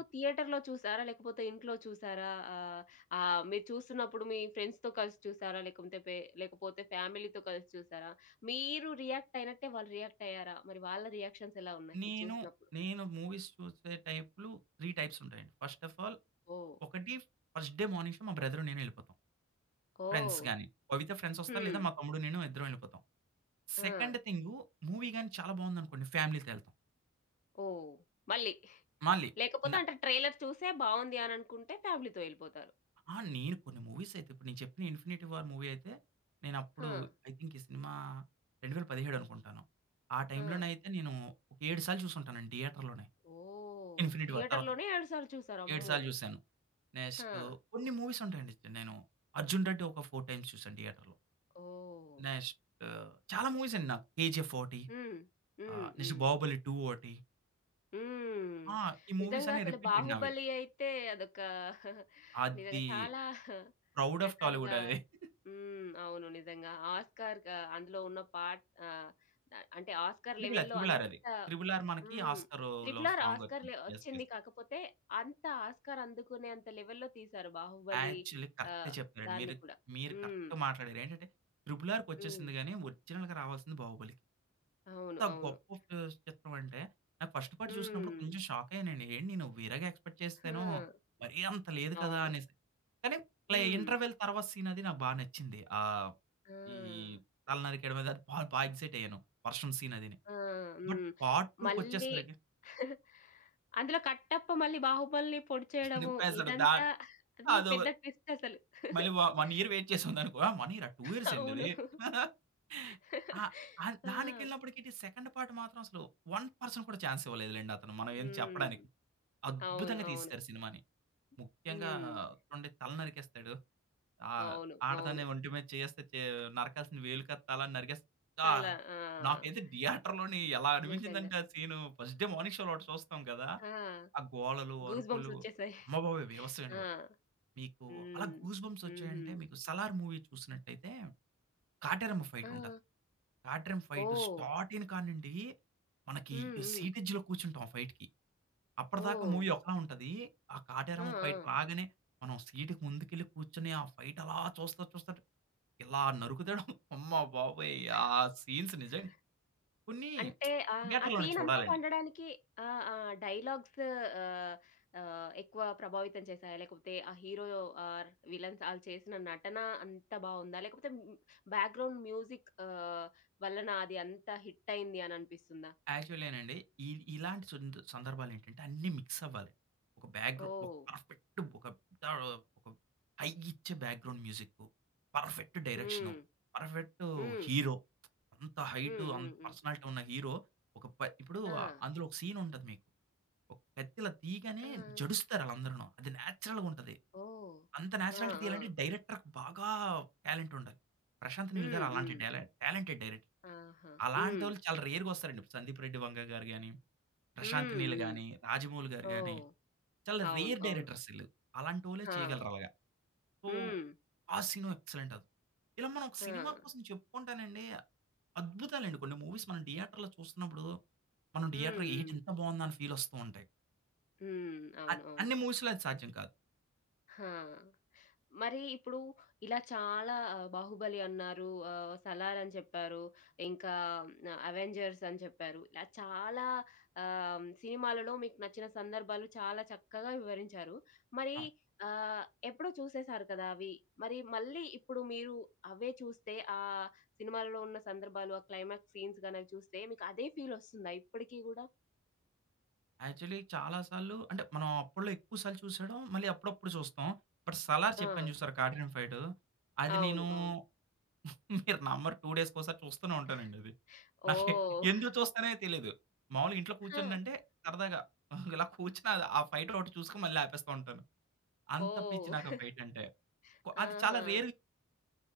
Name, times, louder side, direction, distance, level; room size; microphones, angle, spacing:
voice 1, 0.0-12.5 16.5-16.8 20.0-20.5 21.5-21.9 23.8-24.1 27.6-28.0 28.3-28.8 29.4-32.7 36.8-37.1 40.4-40.6 43.2-46.0 47.2-47.5 51.6-52.2 54.9-55.3 55.6-56.2 57.9-58.8 59.2-63.7 64.2-64.9 65.5-69.1 69.5-71.5 72.0-72.4 72.8-78.2 78.6-78.9 79.2-79.8 80.1-80.5 82.2-82.5 84.9-85.5 87.7-88.3 90.4-90.9 91.9-92.3 93.5-93.9 96.5-97.2 100.3-101.1 101.6-102.2 102.6-107.0 107.4-107.9 108.3-109.1 111.0-111.9 112.8-113.7 114.0-114.5 118.2-118.7 119.6-120.3 121.7-122.2 124.4-125.2 128.4-129.4 130.9-131.3 133.6-134.1 134.8-135.9 136.4-137.1 137.9-138.5 138.8-139.4 142.4-142.8 144.0-144.5 146.3-146.9 149.0-149.4 151.0-151.5 157.9-158.1 160.2-175.7 180.4-180.9 185.8-186.2 187.2-187.5 188.8-189.5 191.5-191.8 194.6-195.0 197.1-197.7 198.1-198.7 201.5-202.2 203.4-204.5 207.4-208.2 209.0-209.5 210.2-210.9 212.0-212.4 213.5-213.9 216.2-216.6 221.5-222.2 224.2-225.3 227.1-241.5 241.8-251.7 258.0-258.3 259.9-260.5 263.3-263.4 263.9-264.9 266.9-267.2 271.8-272.6 273.4-274.4, left 5 dB, 35° left, 0.3 m, -40 dB
voice 2, 11.9-12.5 12.7-16.2 16.9-17.2 17.5-18.9 20.1-22.8 23.7-26.6 29.0-29.3 29.6-29.8 33.1-36.0 36.4-38.2 38.6-39.6 40.1-41.3 41.6-43.1 44.0-44.6 45.7-46.4 46.9-49.0 49.3-51.1 52.2-52.5 52.8-54.9 55.7-57.2 58.7-60.3 62.3-63.1 64.0-65.0 70.4-71.2 71.5-73.4 73.9-74.0 77.9-79.6 79.9-80.1 80.5-81.2 81.7-84.1 85.2-86.1 86.4-86.9 87.2-90.8 91.2-92.4 93.0-93.2 93.5-96.1 96.7-97.2 97.5-99.2 99.4-100.2 100.9-102.3 106.0-106.8 107.4-107.9 108.9-112.3 112.7-113.0 113.3-113.5 113.8-118.8 119.4-120.8 121.4-123.6 124.2-128.0 128.4-128.7 129.2-133.6 134.1-135.4 135.9-136.8 137.6-141.1 141.8-142.7 143.4-145.5 146.1-147.9 148.8-151.9 152.2-155.2 155.8-156.6 156.9-159.1 159.9-160.3 160.8-161.7 175.9-179.5 180.0-180.5 180.9-181.0 181.4-181.7 182.0-182.7 183.2-184.7 185.1-186.1 186.5-187.8 188.4-190.4 190.8-192.8 193.8-197.0 197.7-200.7 201.2-203.2 204.0-206.8 207.4-209.4 210.1-211.3 211.5-212.7 213.4-213.7 214.3-215.2 215.8-217.8 218.4-220.8 221.3-223.4 224.9-226.3 241.4-241.5 253.0-257.2 257.5-259.3 259.8-260.6 261.2-263.7 264.3-264.6 264.8-266.0 266.3-268.0 268.3-271.0 271.7-273.1 273.6-274.5, right 6 dB, 90° right, 0.6 m, -38 dB
3.7 x 2.1 x 3.1 m
head